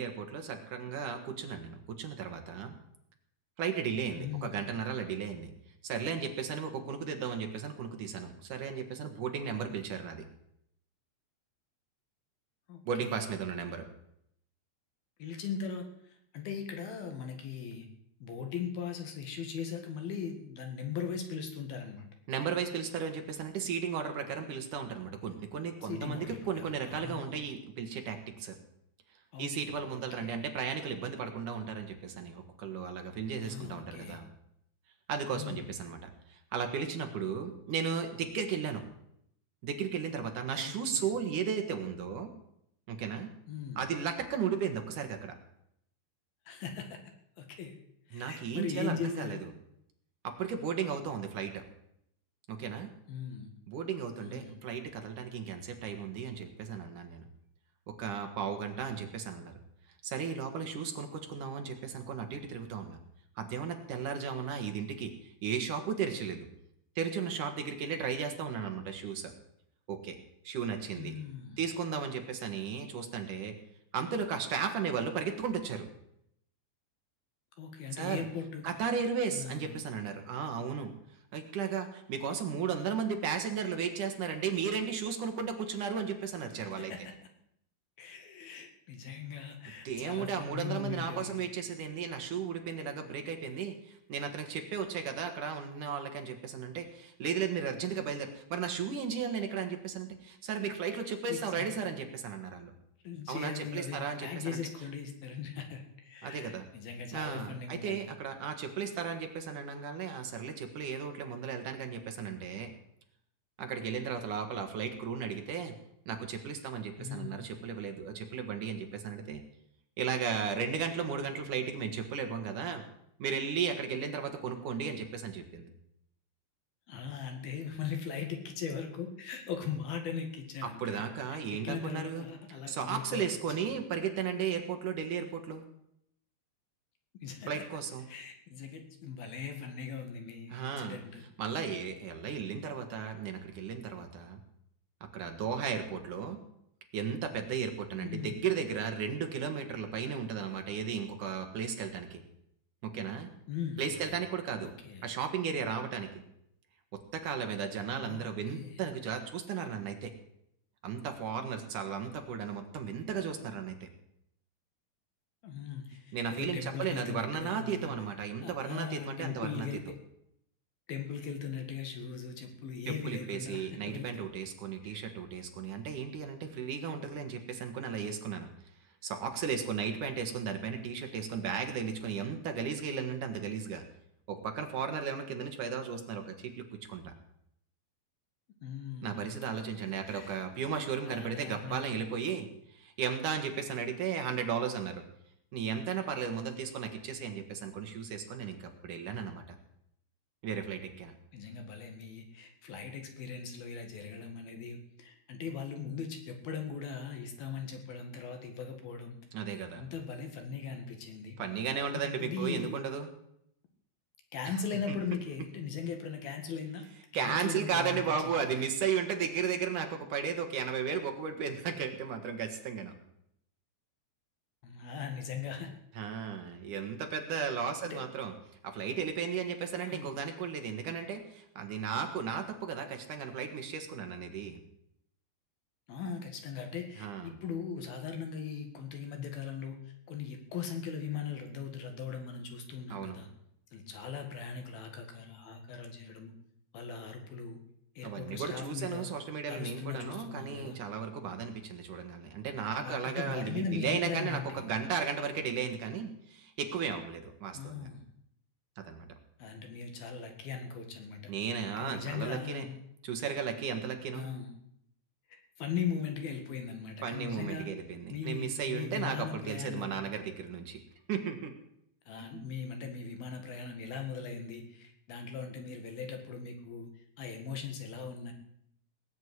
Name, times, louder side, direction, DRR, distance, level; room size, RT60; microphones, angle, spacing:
voice 1, 0.0-2.7 3.6-5.5 5.8-10.2 12.9-13.9 22.3-28.6 29.4-34.3 35.1-36.0 36.3-38.8 39.6-42.3 42.9-43.3 43.8-45.4 48.1-49.4 50.2-51.6 52.5-52.9 53.7-57.2 57.9-59.5 60.0-63.0 63.4-66.5 67.0-69.3 69.9-70.2 70.4-71.2 71.6-73.5 73.9-75.9 77.9-78.2 78.6-80.9 81.3-86.9 89.8-102.7 103.3-104.6 106.2-106.6 107.1-112.7 113.6-115.7 116.1-119.4 120.0-122.8 123.2-125.7 130.6-132.3 132.7-135.6 137.5-138.1 140.5-141.0 141.4-144.4 145.0-146.4 146.9-152.2 152.8-153.3 153.8-154.7 155.0-156.2 156.9-160.1 160.8-163.9 166.1-169.7 172.9-178.5 179.0-183.8 184.3-187.1 189.0-195.0 195.5-199.6 200.4-201.1 209.3-209.8 211.4-213.1 214.5-214.6 214.9-215.0 217.1-222.9 226.0-228.3 228.6-234.6 237.0-237.4 242.9-243.2 248.0-257.9 258.8-259.1 261.3-262.7 263.0-264.3 267.0-270.8 271.1-271.5 272.2-272.5, right 7 dB, 60° right, 6 dB, 2.5 m, -35 dB
voice 2, 4.2-4.6 12.7-13.2 15.2-17.9 18.2-22.1 25.8-27.4 29.3-30.4 33.4-34.2 35.3-35.7 40.6-41.1 43.5-43.9 46.5-47.0 47.4-47.8 48.1-49.4 53.1-53.5 54.2-54.5 71.0-71.6 77.6-78.7 79.3-79.7 86.8-87.0 88.0-91.4 101.3-101.7 103.0-108.1 117.0-117.4 126.9-131.0 131.3-133.3 133.6-133.7 137.2-137.5 138.1-141.2 148.0-148.4 153.5-154.1 154.6-155.0 158.0-158.8 165.4-167.9 168.4-169.8 170.9-174.1 174.8-175.1 188.6-189.3 190.1-190.4 191.1-192.0 201.3-209.2 209.8-211.4 211.9-212.8 214.3-216.9 217.1-218.7 224.6-225.7 227.9-228.1 229.8-230.3 235.9-243.3 243.7-246.3 246.7-247.6 248.0-249.1 249.5-250.8 252.8-254.7 257.5-258.0 259.4-261.2 261.8-262.8 264.1-264.5 265.3-267.7 268.1-270.1 272.1-276.9 277.2-278.3, left 7 dB, 60° left, 5 dB, 3.5 m, -39 dB
19.5 x 6.7 x 9.6 m, 0.73 s
omnidirectional pair, 5.1 m